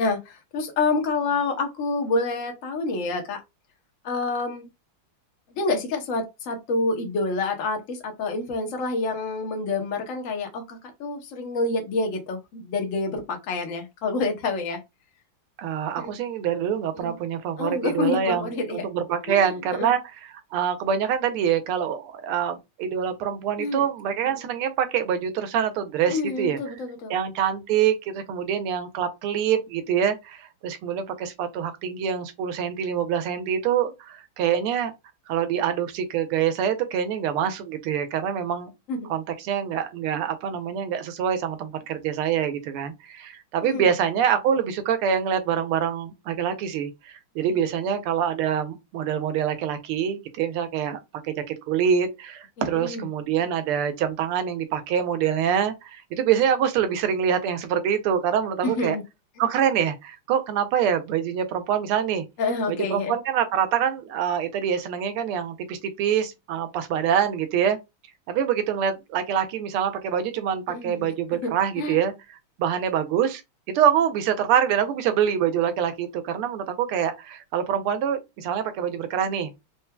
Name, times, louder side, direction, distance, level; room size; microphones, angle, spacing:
voice 1, 0.0-3.4 4.0-4.7 5.5-14.8 16.0-16.1 17.0-17.2 17.6-18.9 19.3-19.9 23.6-23.8 24.4-24.5 26.1-27.2 38.9-39.1 43.6-43.9 47.5-47.7 52.6-53.1 58.6-59.0 62.4-63.1 70.7-72.0, left 3 dB, 55° left, 0.9 m, -28 dB
voice 2, 15.6-20.0 20.5-26.6 27.1-34.9 35.3-38.7 39.1-51.0 51.2-59.0 59.4-62.2 62.7-67.8 68.3-72.1 72.6-73.4 73.7-79.5, right 8 dB, 90° right, 1.6 m, -25 dB
4.5 x 3.0 x 2.2 m
omnidirectional pair, 2.3 m